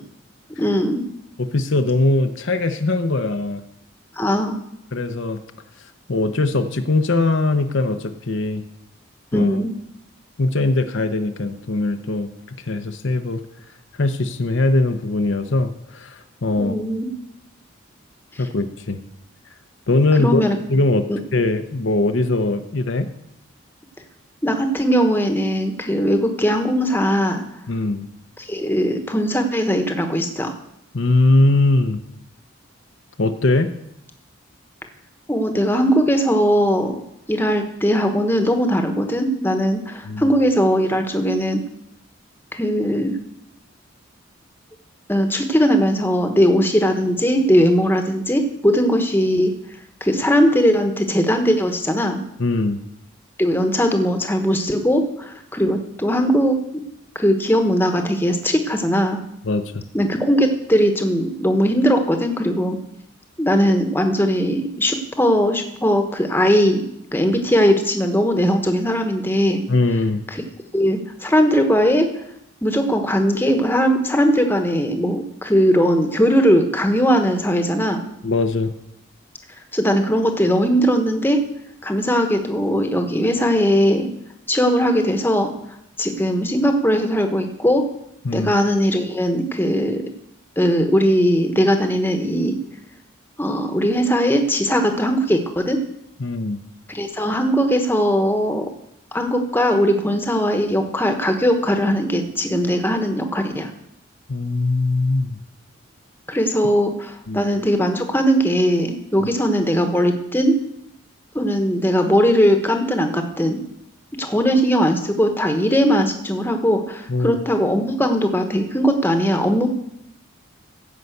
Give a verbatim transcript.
음. 오피스가 너무 차이가 심한 거야. 아, 그래서 뭐 어쩔 수 없지. 공짜니까 어차피 또 음. 공짜인데 가야 되니까 돈을 또 그렇게 해서 세이브 할 수 있으면 해야 되는 부분이어서 어 음. 하고 있지. 너는 너 그러면, 지금 음, 어떻게 뭐 어디서 일해? 나 같은 경우에는 그 외국계 항공사 음, 그 본사에서 일을 하고 있어. 음, 어때? 어, 내가 한국에서 일할 때하고는 너무 다르거든. 나는 음, 한국에서 일할 적에는 그 어, 출퇴근하면서 내 옷이라든지 내 외모라든지 모든 것이 그 사람들한테 재단되어지잖아. 음, 그리고 연차도 뭐 잘 못 쓰고 그리고 또 한국 그 기업 문화가 되게 스트릭하잖아. 맞아. 난 그 공백들이 좀 너무 힘들었거든. 그리고 나는 완전히 슈퍼 슈퍼 그 아이 그 엠비티아이를 치면 너무 내성적인 사람인데 음, 그 사람들과의 무조건 관계, 뭐 사람, 사람들 간의 뭐 그런 교류를 강요하는 사회잖아. 맞아. 그래서 나는 그런 것들이 너무 힘들었는데 감사하게도 여기 회사에 취업을 하게 돼서 지금 싱가포르에서 살고 있고 내가 음, 하는 일은 그 으, 우리 내가 다니는 이 어, 우리 회사의 지사가 또 한국에 있거든. 음, 그래서 한국에서 한국과 우리 본사와의 역할, 가교 역할을 하는 게 지금 내가 하는 역할이야. 음, 그래서 음, 나는 되게 만족하는 게 여기서는 내가 뭘 입든 또는 내가 머리를 감든 안 감든 전혀 신경 안 쓰고 다 일에만 집중을 하고 음. 그렇다고 업무 강도가 되게 큰 것도 아니야. 업무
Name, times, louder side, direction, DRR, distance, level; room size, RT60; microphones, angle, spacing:
voice 1, 0.6-1.0 4.2-4.6 9.3-9.7 16.6-17.1 20.2-20.6 21.1-21.2 24.4-27.4 28.4-30.5 35.3-37.0 37.3-41.6 42.5-43.2 45.1-49.5 50.0-52.2 53.4-56.6 57.1-59.2 59.9-62.8 63.4-66.8 67.1-69.6 70.3-70.4 70.7-72.1 72.6-78.0 79.7-81.4 81.8-84.1 84.5-85.5 86.0-87.8 88.3-90.1 90.6-92.6 93.4-95.8 96.9-98.6 99.1-103.7 106.3-110.6 111.3-113.6 114.2-119.7, equal, 10° left, 5 dB, 1.1 m, -19 dB
voice 2, 1.4-3.6 4.9-5.4 6.1-8.6 9.3-9.6 10.4-13.4 14.0-16.8 18.4-19.0 19.9-20.4 20.7-21.1 21.3-23.1 27.7-28.1 30.9-32.0 33.2-33.7 40.1-40.2 52.4-52.8 59.4-59.8 69.7-70.2 78.2-78.7 88.2-88.5 96.2-96.6 104.3-105.4 107.3-107.5 109.2-109.3 117.1-117.4, left 2 dB, 65° left, 7 dB, 0.8 m, -20 dB
15.0 x 5.7 x 8.0 m, 0.77 s
head